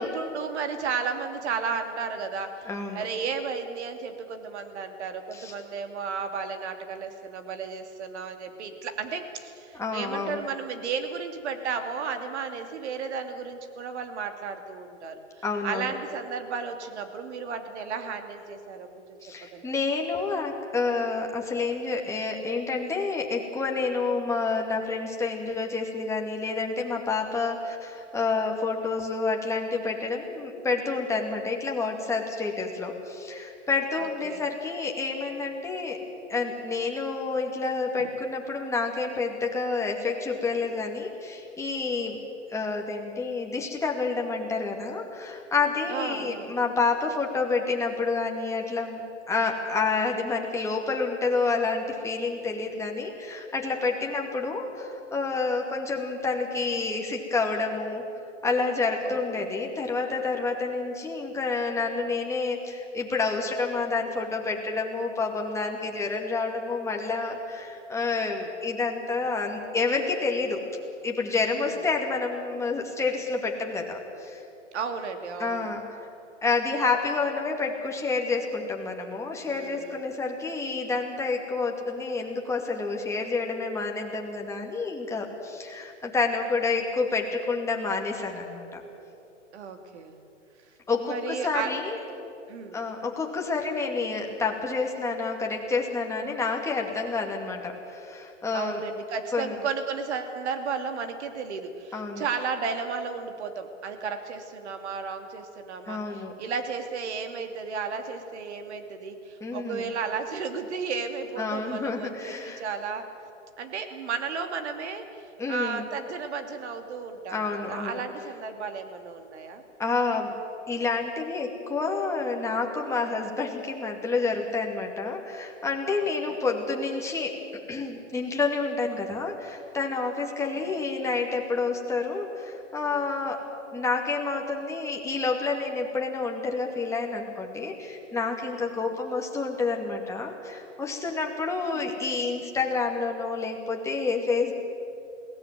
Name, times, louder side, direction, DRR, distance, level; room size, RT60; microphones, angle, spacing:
voice 1, 0.0-15.2 15.6-19.2 19.5-19.7 34.0-34.4 45.9-46.5 59.0-59.5 71.5-71.8 74.7-75.7 79.4-80.1 89.5-90.1 91.0-91.7 92.5-92.8 98.5-113.0 113.6-119.6 126.0-126.1 127.1-127.2 130.5-130.7 138.7-138.9 141.9-142.0, right 5 dB, 60° right, 6 dB, 2.8 m, -34 dB
voice 2, 2.7-3.0 5.3-5.5 9.7-10.4 15.4-15.9 19.2-36.0 36.3-42.2 42.5-49.0 49.3-58.0 58.4-70.6 71.0-74.4 75.4-76.0 76.4-88.8 90.9-92.0 92.7-98.8 99.3-99.5 101.9-102.3 105.9-106.3 109.4-109.9 111.4-112.6 115.4-115.8 117.3-118.0 119.8-120.4 120.7-127.4 127.7-133.4 133.7-144.5, left 4 dB, 5° left, 0 dB, 2.4 m, -29 dB
22.0 x 17.5 x 9.3 m, 2.7 s
hypercardioid pair, 135°, 38 cm